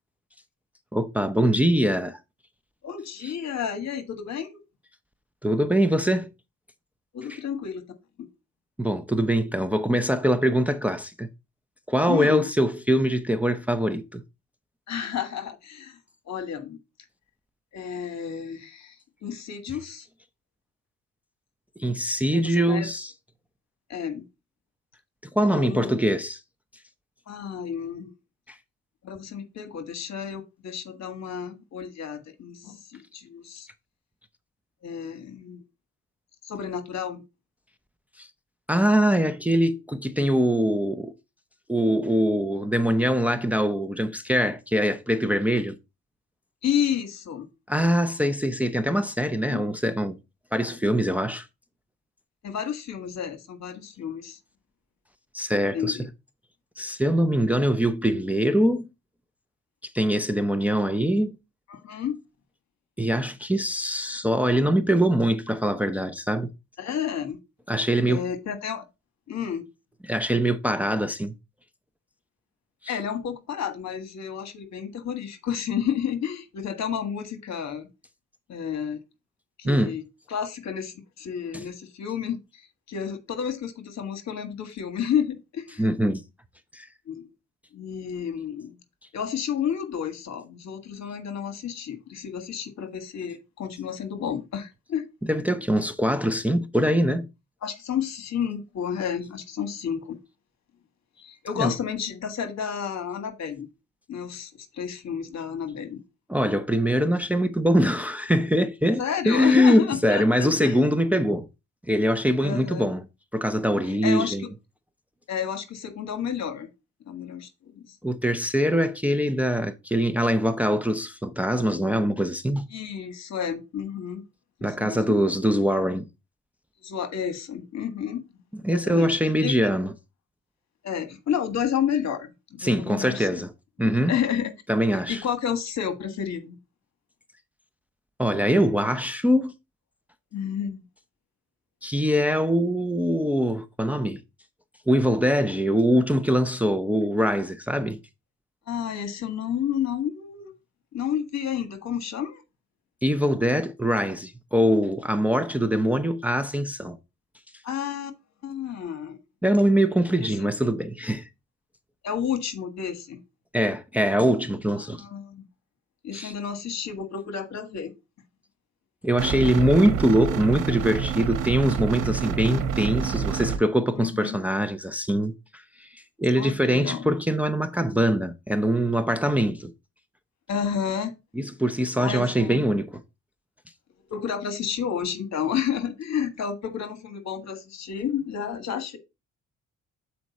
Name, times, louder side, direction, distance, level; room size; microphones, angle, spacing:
voice 1, 0.9-2.2 3.2-3.3 5.4-6.3 7.3-7.4 8.8-11.3 11.9-14.2 21.8-23.1 25.3-26.4 38.2-38.3 38.7-41.1 41.7-45.8 47.7-50.2 50.5-51.5 55.3-56.0 56.8-58.9 59.9-61.4 63.0-66.5 67.7-68.3 70.1-71.3 72.8-72.9 79.6-80.0 81.5-81.6 85.8-86.2 86.7-86.9 95.3-97.3 101.6-101.7 106.3-111.5 111.9-113.1 113.3-114.4 118.0-122.7 124.6-126.1 128.5-129.9 132.6-133.5 133.8-134.1 134.7-135.2 138.2-139.5 141.8-144.2 144.9-148.0 153.0-157.0 159.4-161.3 163.5-165.0 166.1-166.3 169.0-179.7 181.4-183.0, equal, 5° right, 0.7 m, -23 dB
voice 2, 2.8-4.6 7.1-7.8 8.2-8.3 12.1-12.5 14.9-16.0 16.3-16.8 17.7-18.9 19.2-20.1 22.3-22.9 23.9-24.2 25.5-25.9 27.3-28.1 29.0-33.7 34.8-35.6 36.4-37.2 46.6-47.5 49.4-49.6 52.4-54.4 55.7-56.1 61.7-62.2 66.8-67.4 68.1-68.9 69.3-69.7 72.9-77.9 78.5-79.0 79.6-80.0 80.3-85.9 87.1-87.3 87.7-88.8 89.1-95.0 97.6-100.2 101.2-103.7 104.1-106.0 109.0-110.9 112.4-112.9 114.0-114.5 115.3-116.7 117.1-117.8 122.7-124.2 124.8-125.2 126.8-128.2 128.7-129.6 130.8-133.3 133.8-134.5 135.1-136.6 140.3-140.8 148.7-150.5 150.9-152.4 157.6-158.1 158.4-159.2 160.2-160.3 162.0-163.2 164.9-165.4 166.0-167.9 169.2-169.7 174.0-174.4 176.4-177.1 180.5-181.1 182.0-182.6 184.1-189.0, left 8 dB, 60° left, 1.5 m, -31 dB
sound 1, 169.2-173.6, right 7 dB, 85° right, 1.2 m, -28 dB
7.8 x 4.5 x 4.1 m
cardioid pair, 90°, 30 cm